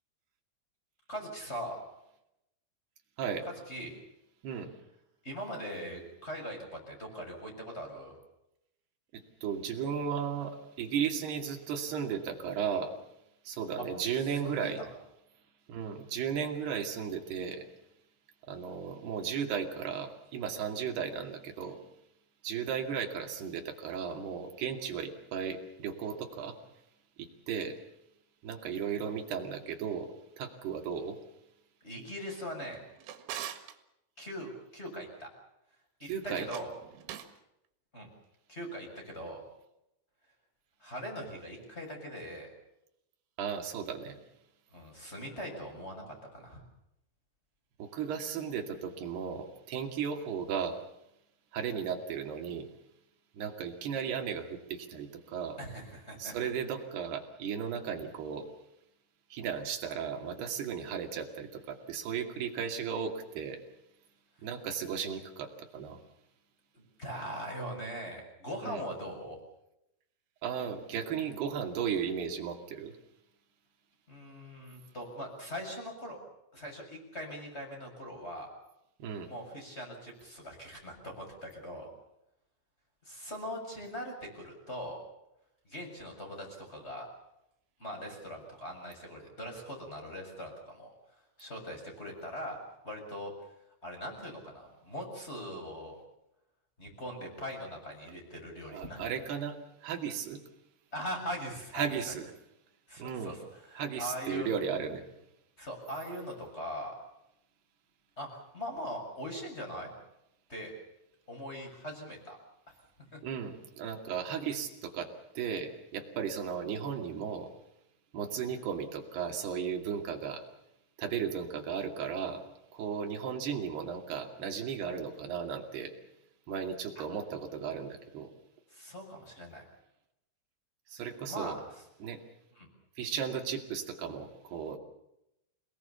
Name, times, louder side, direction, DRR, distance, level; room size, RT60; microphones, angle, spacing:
voice 1, 1.1-1.8 3.7-3.9 5.2-8.1 13.8-13.9 14.3-14.9 31.8-32.8 34.2-35.3 36.0-36.7 37.9-38.1 38.5-39.4 40.8-42.5 44.7-46.6 55.6-56.5 64.4-64.5 66.7-69.4 74.1-76.2 76.5-78.5 79.3-81.9 83.0-85.0 85.7-87.1 87.8-90.9 91.4-92.6 92.8-93.5 93.8-96.0 96.8-99.0 100.9-102.1 102.9-104.5 105.6-106.9 108.2-109.9 110.5-110.7 111.3-112.4 112.7-112.8 113.1-113.2 127.0-127.1 128.7-129.6 131.3-131.7 132.6-132.7, equal, 10° left, 2 dB, 7.0 m, -41 dB
voice 2, 9.1-12.9 13.4-14.8 15.7-17.7 18.5-21.8 22.4-26.6 27.2-27.8 28.4-31.2 36.0-36.5 43.4-44.2 47.8-50.8 51.5-52.7 53.3-55.6 56.2-58.5 59.3-63.6 64.4-66.0 68.6-68.8 70.4-72.9 79.0-79.3 98.7-100.4 101.7-102.3 103.0-103.3 103.8-105.0 113.2-117.5 118.1-120.4 121.0-122.4 122.7-125.9 126.5-128.3 130.9-131.5 132.0-132.2 133.0-134.8, right 7 dB, 55° right, 3 dB, 4.2 m, -35 dB
Drawer open or close, 32.6-33.8 36.4-37.4, right 11 dB, 85° right, 4.6 m, -43 dB
28.0 x 20.0 x 7.1 m, 0.84 s
omnidirectional pair, 6.0 m